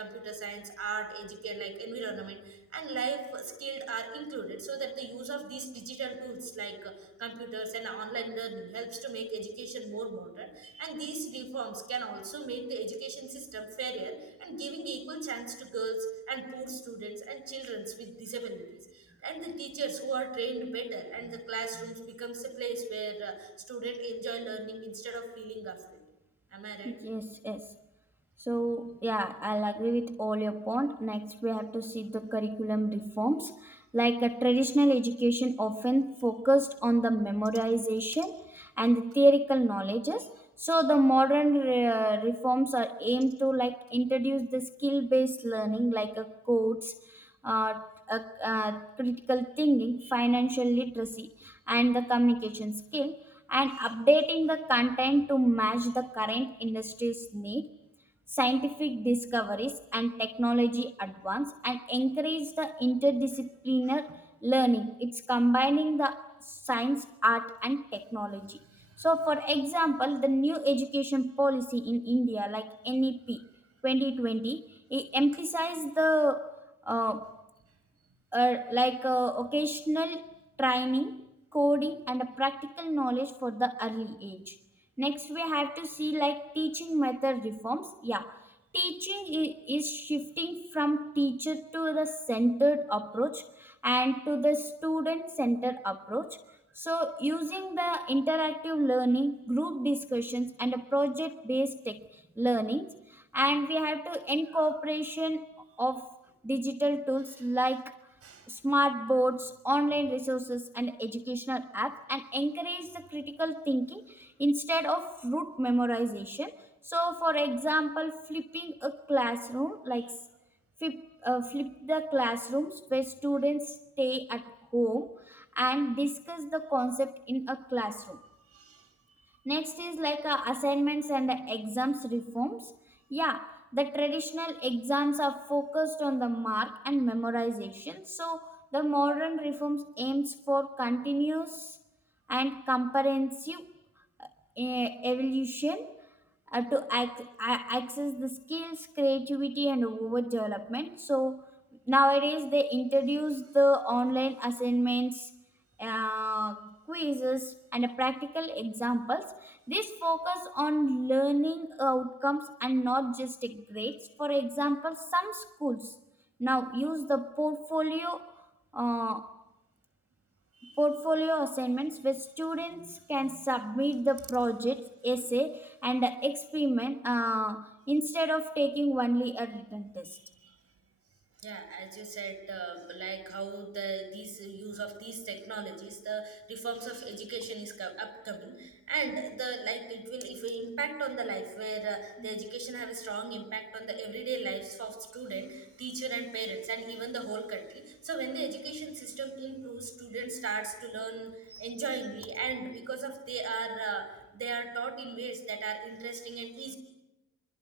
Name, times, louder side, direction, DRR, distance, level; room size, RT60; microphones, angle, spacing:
voice 1, 0.0-26.0 26.5-27.0 50.0-50.1 53.7-53.9 63.8-64.0 68.8-69.1 108.2-108.5 119.9-120.1 127.9-128.2 128.5-128.9 139.1-139.2 170.6-170.8 180.0-180.6 181.4-204.1 204.3-206.8, right 5 dB, 50° right, 12 dB, 6.1 m, -37 dB
voice 2, 26.8-27.7 28.4-40.3 40.6-57.7 58.3-68.6 69.0-73.4 73.8-76.5 76.9-77.3 78.3-80.3 80.6-81.2 81.5-84.5 85.0-96.4 96.7-105.5 105.8-106.2 106.4-108.0 108.5-116.6 116.8-120.1 120.8-128.2 129.5-132.7 133.1-141.8 142.3-143.7 144.2-144.3 144.6-146.0 146.5-151.5 151.9-155.3 155.8-165.9 166.4-168.3 168.7-169.4 170.8-180.2, right 1 dB, 5° right, 7 dB, 1.3 m, -29 dB
25.0 x 24.0 x 9.6 m, 0.94 s
cardioid pair, 90°, 30 cm